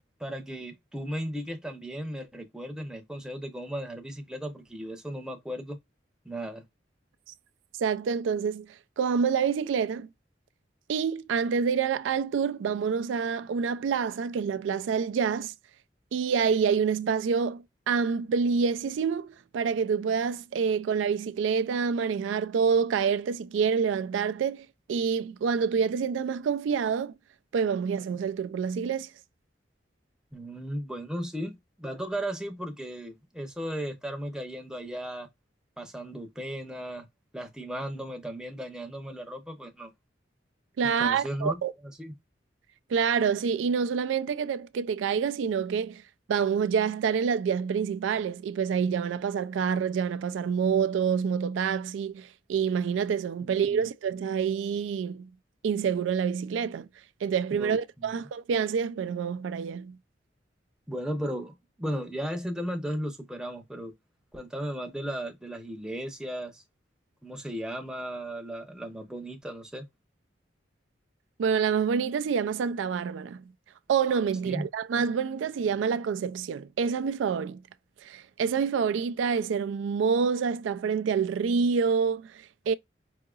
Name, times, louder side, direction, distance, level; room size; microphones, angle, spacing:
voice 1, 0.2-5.8 6.2-6.6 30.3-35.3 35.8-37.1 37.3-39.9 40.8-42.1 53.4-53.9 57.5-58.3 60.9-63.9 64.3-66.6 67.2-69.8 74.4-74.7, equal, 5° right, 0.6 m, -36 dB
voice 2, 7.8-8.7 9.0-10.1 10.9-15.5 16.1-27.1 27.5-29.1 40.8-41.7 42.9-46.0 46.3-55.3 55.6-56.9 57.2-60.0 71.4-73.4 73.9-77.6 78.0-82.7, right 6 dB, 90° right, 0.3 m, -27 dB
4.9 x 2.7 x 2.3 m
head